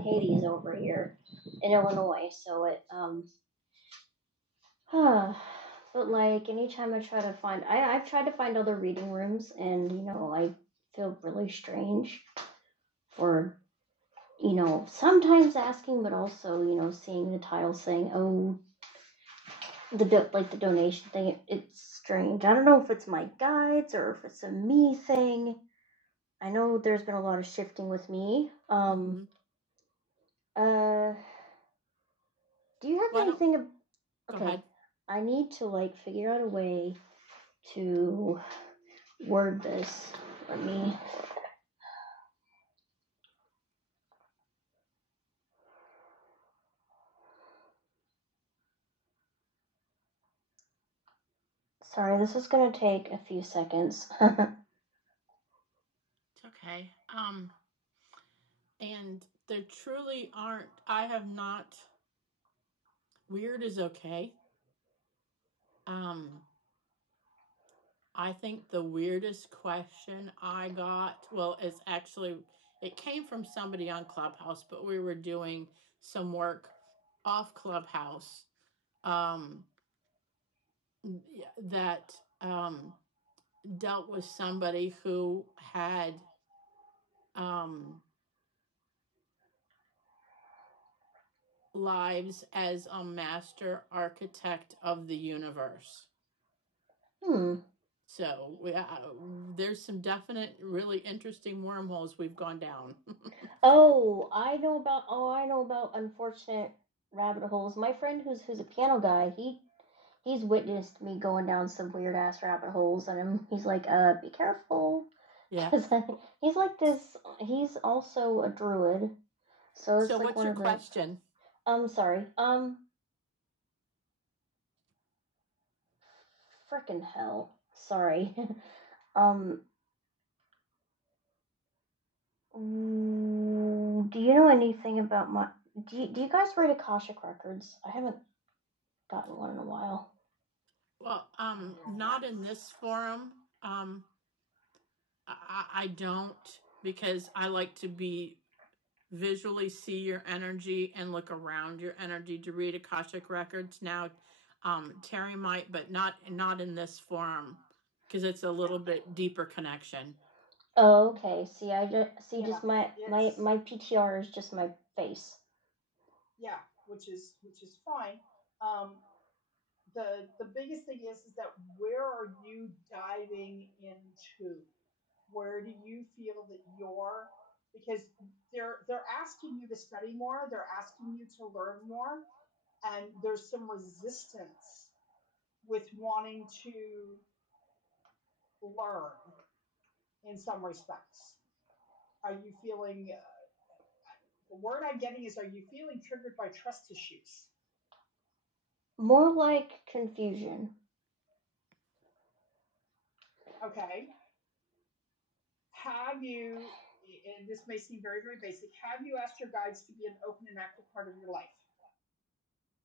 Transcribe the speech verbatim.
Hades over here in Illinois, so it, um, huh. But, like, anytime I try to find, I, I've tried to find other reading rooms, and, you know, I feel really strange for, you know, sometimes asking, but also, you know, seeing the title saying, oh, the do- like the donation thing, it, it's strange. I don't know if it's my guides or if it's a me thing. I know there's been a lot of shifting with me. Um, uh, do you have Why don't anything? Ab- go okay, ahead. I need to like figure out a way to word this. Let me. Sorry, this is gonna take a few seconds. It's okay. Um, and there truly aren't. I have not. Weird is okay. Um, I think the weirdest question I got, well, is actually, it came from somebody on Clubhouse, but we were doing some work off Clubhouse, um, that, um, dealt with somebody who had, um, lives as a master architect of the universe. Hmm. So we, uh, there's some definite, really interesting wormholes we've gone down. Oh, I know about. Oh, I know about unfortunate rabbit holes. My friend, who's who's a piano guy, he he's witnessed me going down some weird ass rabbit holes, and I'm, he's like, uh, be careful. Yeah. He's like this. He's also a druid. So it's so like what's one your of the, question? I'm sorry. Um. Frickin' hell. Sorry. um. Do you know anything about my? Do you, do you guys read Akashic Records? I haven't gotten one in a while. Well, um, not in this forum. Um, I, I don't, because I like to be visually see your energy and look around your energy to read Akashic Records. Now, um, Terry might, but not not in this forum, because it's a little bit deeper connection. Oh, okay. See, I just see yeah, just my my my P T R is just my face. Yeah, which is which is fine. Um, the the biggest thing is is that where are you diving into? Where do you feel that you're, because they're they're asking you to study more, they're asking you to learn more, and there's some resistance with wanting to learn in some respects. Are you feeling, uh, the word I'm getting is, are you feeling triggered by trust issues? More like confusion. Okay. Have you, and this may seem very, very basic, have you asked your guides to be an open and active part of your life?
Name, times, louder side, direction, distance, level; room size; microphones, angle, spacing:
voice 1, 0.0-3.2 3.9-4.0 4.9-10.5 10.9-12.5 13.1-13.5 14.4-18.6 18.8-25.5 26.4-29.2 30.6-31.5 32.8-33.7 34.4-34.6 35.1-36.9 37.3-38.7 39.2-41.5 41.8-42.2 51.8-54.5 73.5-73.6 73.9-74.4 84.5-84.7 97.2-97.6 103.3-106.7 107.1-109.6 110.3-115.0 115.6-116.1 116.4-119.1 119.8-120.8 121.7-122.8 126.7-127.5 127.8-128.9 129.1-129.6 132.5-135.5 135.9-138.2 139.1-140.0 160.8-164.7 165.0-165.3 199.0-200.7 203.5-203.6 206.6-206.8, right 2 dB, 30° right, 0.6 m, -28 dB
voice 2, 28.9-29.3 33.1-33.4 34.3-34.6 56.5-57.5 58.8-59.2 59.5-61.8 63.3-64.3 65.9-66.4 68.1-72.4 72.8-75.7 76.0-76.6 77.2-78.4 79.0-79.6 81.0-82.9 83.6-86.2 87.3-88.0 91.7-96.0 98.1-103.3 115.5-115.7 120.0-121.2 141.0-143.3 143.6-144.0 145.3-146.6 146.8-148.3 149.1-154.1 154.6-157.6 158.1-160.1, right 3 dB, 65° right, 0.7 m, -36 dB
voice 3, 141.6-142.2 158.6-158.8 162.4-162.7 163.0-163.1 166.4-168.2 168.6-169.0 169.9-174.6 175.3-177.3 177.7-182.2 182.8-184.9 185.6-187.2 188.6-189.2 190.2-191.3 192.2-193.8 194.0-194.2 194.5-197.4 203.6-204.1 205.7-206.7 207.0-211.5, left 2 dB, 20° left, 1.0 m, -41 dB
6.5 x 3.6 x 4.1 m
head